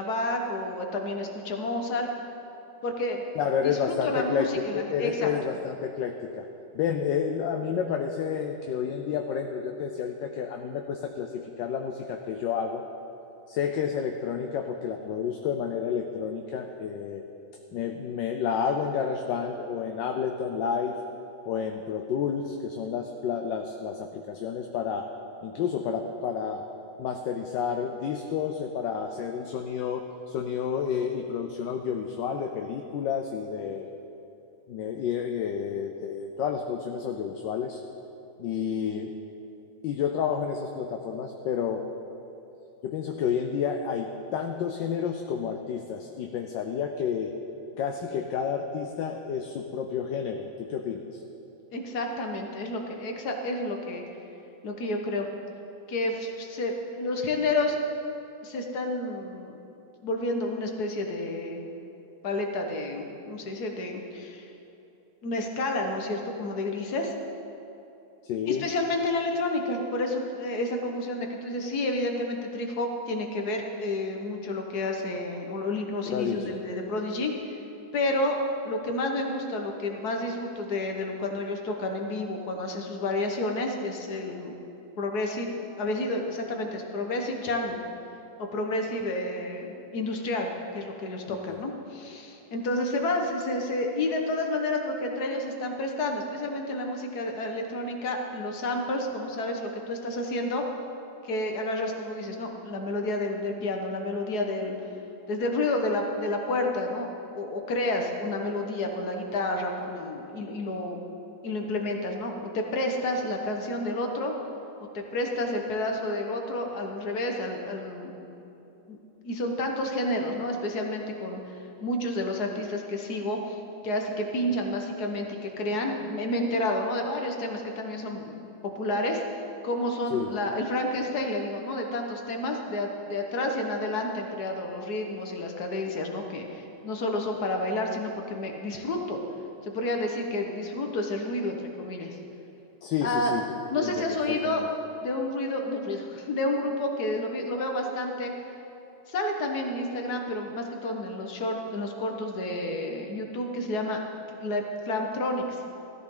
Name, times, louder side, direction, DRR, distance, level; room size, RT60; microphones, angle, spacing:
voice 1, 0.0-2.1 2.8-3.2 3.6-5.3 51.7-54.0 54.6-55.3 55.9-57.8 58.4-59.6 60.0-61.6 62.2-64.5 65.2-67.1 68.5-77.6 77.9-78.4 78.6-84.6 85.0-85.5 85.8-87.8 88.4-100.6 101.2-104.8 105.3-107.1 107.4-111.0 111.4-114.3 114.9-118.2 118.9-119.0 119.2-123.6 123.8-128.5 128.7-129.2 129.6-139.2 139.6-142.2 143.0-143.3 143.7-144.7 145.0-148.3 149.1-154.0 154.4-155.6, left 2 dB, 55° left, 3 dB, 1.7 m, -30 dB
voice 2, 3.4-6.5 6.7-12.8 13.5-17.2 17.7-21.0 21.4-25.1 25.4-26.6 27.0-33.9 34.7-37.8 38.4-39.1 39.8-41.9 42.8-47.3 47.8-51.0 68.3-68.6 76.1-76.6 91.2-91.6 130.1-130.3 142.8-143.4 143.8-144.6, left 7 dB, 70° left, 4 dB, 1.3 m, -30 dB
16.5 x 13.5 x 3.9 m, 2.8 s
omnidirectional pair, 2.2 m